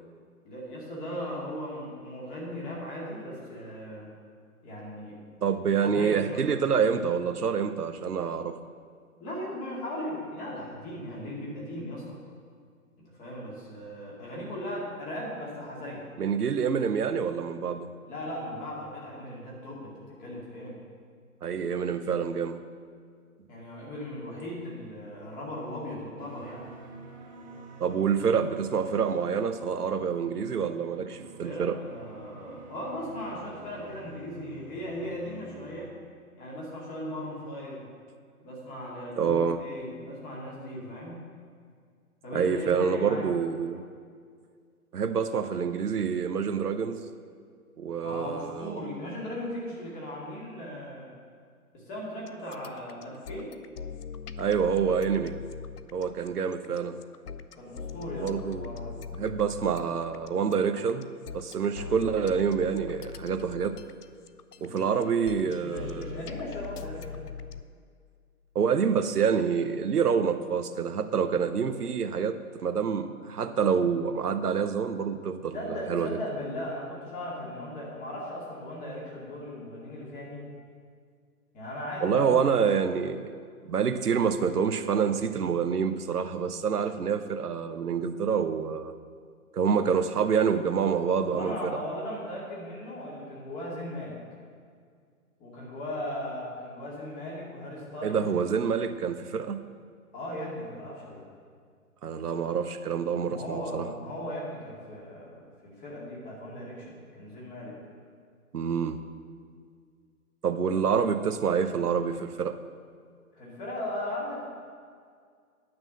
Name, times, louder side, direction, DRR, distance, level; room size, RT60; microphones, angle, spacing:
voice 1, 0.4-4.1 4.6-5.2 5.8-6.5 9.2-12.2 13.0-16.1 18.1-20.8 23.5-26.6 31.4-35.9 36.4-37.8 38.4-41.2 42.2-43.2 48.0-51.1 51.7-53.5 57.5-58.9 64.6-65.0 65.4-67.3 75.5-80.5 81.5-82.5 91.1-94.2 95.4-98.3 100.1-101.3 103.2-107.8 110.6-110.7 113.4-114.4, left 1 dB, 20° left, -4 dB, 2.2 m, -37 dB
voice 2, 5.4-8.6 16.2-17.9 21.4-22.6 27.8-31.8 39.2-39.6 42.3-43.8 44.9-47.0 47.8-48.8 54.4-55.4 55.9-57.0 58.2-58.8 59.1-61.1 61.3-63.8 64.6-66.2 68.5-76.2 82.0-83.4 83.6-88.9 89.5-91.8 98.0-99.6 102.0-103.9 108.5-109.0 110.4-112.6, right 6 dB, 80° right, 9 dB, 0.8 m, -27 dB
sound 1, 26.2-35.9, right 5 dB, 30° right, 0.9 m, -48 dB
sound 2, 52.3-67.6, left 6 dB, 90° left, 0.6 m, -41 dB
9.6 x 6.1 x 7.5 m, 2.1 s
figure-of-eight pair, 135°, 45 cm